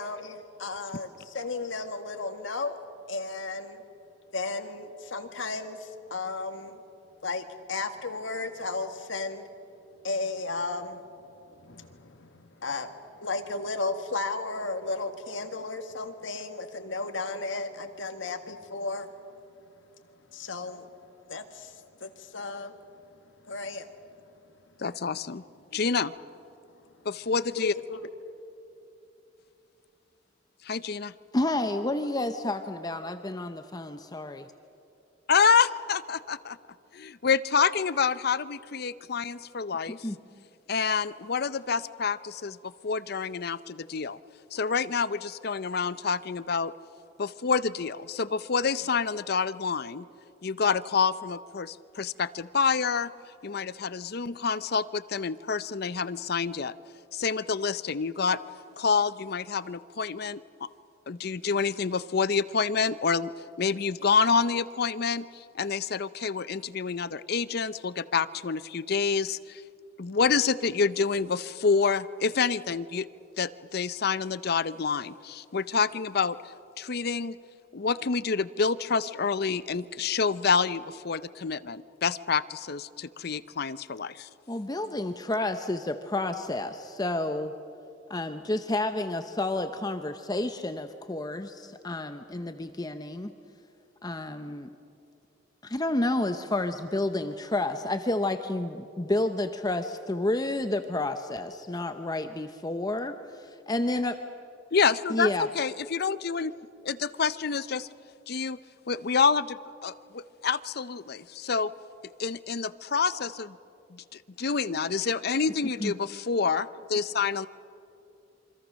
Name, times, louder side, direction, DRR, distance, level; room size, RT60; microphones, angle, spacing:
voice 1, 0.0-2.8 3.1-3.8 4.3-6.8 7.2-9.5 10.0-19.1 20.3-20.9 21.3-22.7 23.5-23.9 27.6-28.0, left 3 dB, 85° left, 7 dB, 1.7 m, -34 dB
voice 2, 24.8-25.4 25.7-26.1 27.1-27.7 30.6-31.1 35.3-36.6 36.9-40.1 40.7-42.6 42.8-44.2 44.5-46.7 47.2-50.0 50.4-53.1 53.4-56.7 57.1-58.4 58.8-60.4 61.1-63.3 63.6-65.3 65.5-69.6 70.0-73.1 73.4-76.4 76.8-77.4 77.7-84.3 104.7-105.3 105.6-106.5 106.8-107.9 108.3-108.6 108.9-111.7 112.2-113.6 113.9-117.5, left 5 dB, 55° left, 16 dB, 0.6 m, -27 dB
voice 3, 31.3-34.5 39.9-40.2 84.5-87.5 88.1-93.3 94.0-94.7 95.6-104.2 105.1-105.5 115.8-115.9, left 2 dB, 20° left, 8 dB, 0.7 m, -30 dB
27.5 x 25.0 x 6.3 m, 2.7 s
head